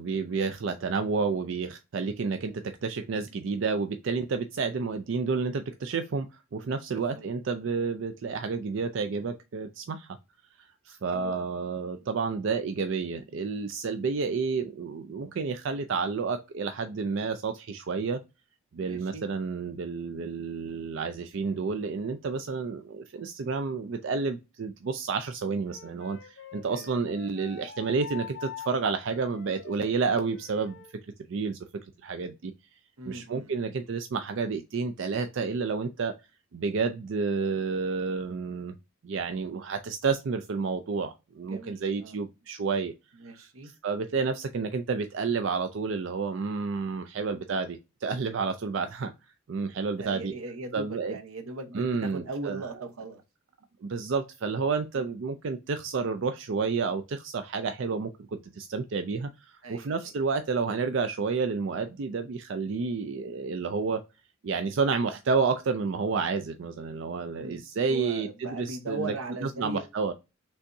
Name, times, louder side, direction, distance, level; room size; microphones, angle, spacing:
voice 1, 0.0-2.5 2.8-5.5 5.8-6.2 6.7-9.7 11.0-18.2 18.8-22.8 23.2-26.2 26.6-28.2 28.7-30.7 31.3-31.5 32.0-32.3 33.1-36.1 36.6-38.7 39.1-41.1 41.4-42.9 43.8-47.7 48.0-49.1 49.5-50.3 50.7-51.1 51.7-52.6 53.9-58.1 58.6-59.3 59.8-64.0 64.5-69.1 69.4-70.1, right 4 dB, 60° right, 0.4 m, -30 dB
voice 2, 6.9-7.2 11.1-11.4 13.9-14.0 18.8-19.2 26.7-26.9 33.0-33.5 41.4-42.2 43.2-43.7 50.0-53.2 54.9-55.1 59.6-60.1 67.4-67.6 67.9-69.8, right 3 dB, 80° right, 1.0 m, -39 dB
Wind instrument woodwind instrument, 25.6-30.9, left 8 dB, 55° left, 0.7 m, -45 dB
5.3 x 3.5 x 2.6 m
head